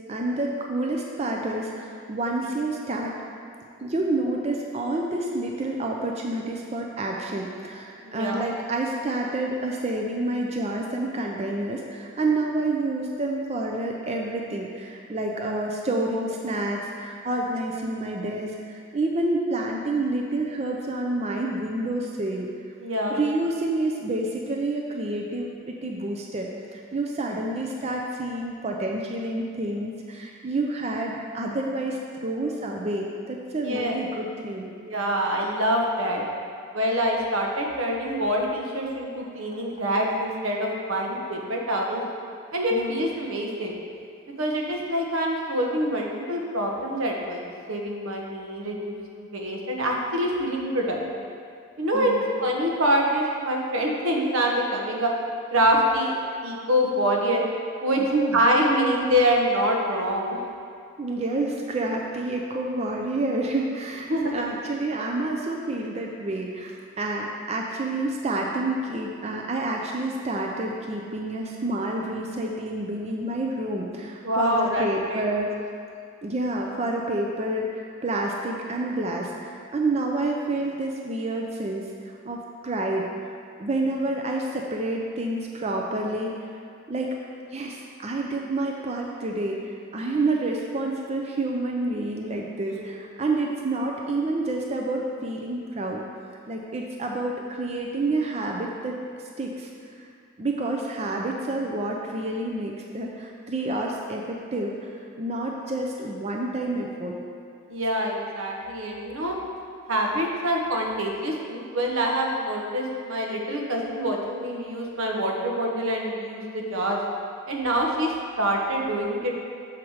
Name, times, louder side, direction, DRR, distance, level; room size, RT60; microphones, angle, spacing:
voice 1, 0.1-3.2 3.8-22.5 23.1-26.5 26.7-34.7 42.7-43.0 51.9-52.2 58.0-58.4 61.0-66.7 67.0-75.5 76.2-83.1 83.6-86.3 86.9-87.1 87.5-96.0 96.5-99.0 99.4-99.7 100.0-100.1 100.4-107.2, right 2 dB, 30° right, 0 dB, 0.5 m, -28 dB
voice 2, 8.0-8.4 22.8-23.2 33.7-34.0 34.8-36.2 36.7-42.0 42.5-43.8 44.4-51.0 51.8-55.1 55.5-56.1 56.4-57.4 57.8-58.0 58.3-60.4 64.1-64.4 74.2-75.3 92.7-92.9 107.7-109.4 109.9-117.0 117.5-118.1 118.4-119.4, equal, 80° right, 0 dB, 1.0 m, -25 dB
7.1 x 4.8 x 4.7 m, 2.3 s
head